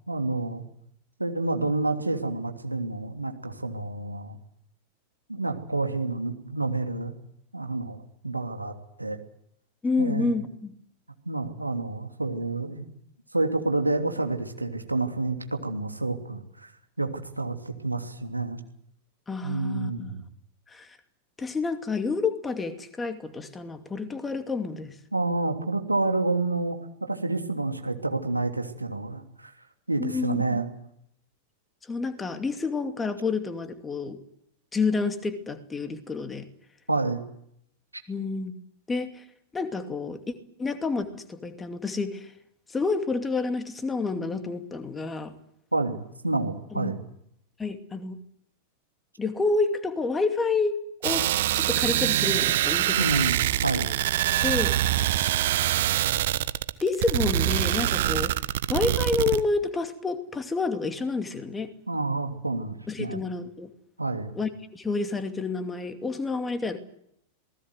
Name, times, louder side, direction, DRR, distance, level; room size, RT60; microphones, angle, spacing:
voice 1, 0.1-0.6 1.2-4.4 5.3-7.1 7.5-9.2 10.0-10.4 11.2-12.9 13.3-16.7 17.0-17.1 17.4-18.6 19.4-20.2 25.1-29.5 29.9-30.7 36.9-37.2 45.7-47.0 53.0-53.9 61.9-63.2 64.0-64.3, right 2 dB, 85° right, 4 dB, 2.9 m, -29 dB
voice 2, 9.8-10.7 19.3-20.2 20.7-21.0 21.4-25.0 30.0-30.6 31.9-34.2 34.7-36.5 38.1-38.5 38.9-39.2 39.5-40.2 40.6-42.3 42.7-45.3 46.7-46.9 47.6-48.2 49.2-50.7 51.0-51.2 51.5-53.3 54.4-54.7 56.8-58.3 58.7-61.7 62.9-63.7 64.4-66.8, left 4 dB, 15° left, 7 dB, 2.5 m, -29 dB
sound 1, 51.0-59.4, right 13 dB, 55° right, 1.2 m, -24 dB
27.5 x 19.5 x 7.9 m, 0.73 s
figure-of-eight pair, 90°, 0 cm